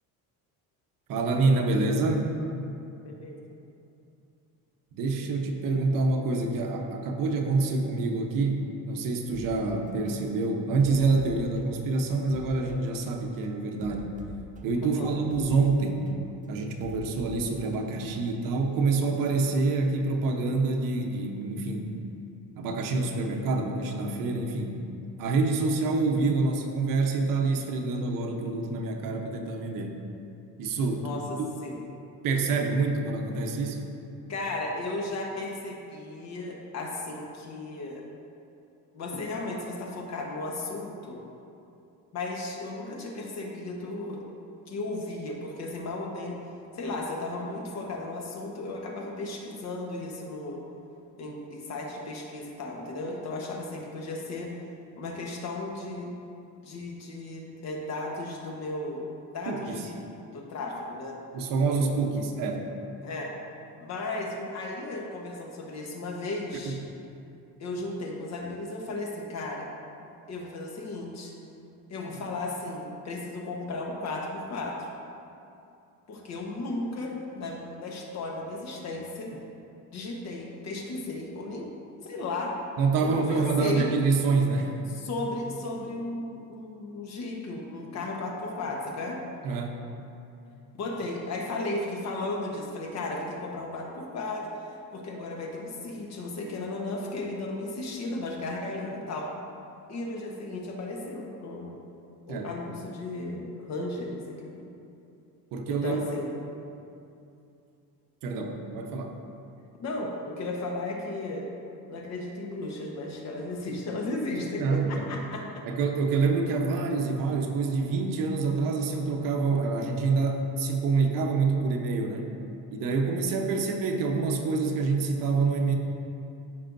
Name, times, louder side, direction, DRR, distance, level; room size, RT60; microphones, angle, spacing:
voice 1, 1.1-2.3 4.9-14.2 14.6-16.1 16.5-21.9 22.6-24.8 25.2-30.0 30.6-31.1 32.2-33.9 59.5-59.9 61.3-62.6 66.6-66.8 82.8-84.7 89.4-89.8 102.3-102.5 105.5-106.0 108.2-109.2 114.4-115.0 115.6-122.3 122.7-125.7, right 3 dB, 60° right, 2 dB, 0.9 m, -27 dB
voice 2, 3.0-3.4 14.8-15.2 31.0-31.8 34.3-38.0 38.9-41.2 42.1-44.2 44.7-46.4 46.7-50.6 51.2-54.5 55.0-56.1 56.6-59.1 59.3-60.0 60.3-61.2 61.6-61.9 63.0-63.3 63.8-66.8 67.6-69.7 70.3-71.3 71.9-74.9 76.1-79.3 79.9-81.7 82.0-82.5 83.0-83.9 84.9-89.2 90.8-94.6 94.9-99.3 99.9-101.8 102.3-104.4 105.7-106.3 109.8-111.5 111.9-115.4, left 2 dB, 45° left, 0 dB, 1.2 m, -35 dB
sound 1, 9.3-9.5 10.1-10.3 10.8-12.5 13.1-13.3 13.8-15.5 16.1-16.3 16.8-18.3, right 4 dB, 25° right, 0.3 m, -45 dB
14.0 x 5.5 x 2.6 m, 2.7 s
cardioid pair, 150°, 37 cm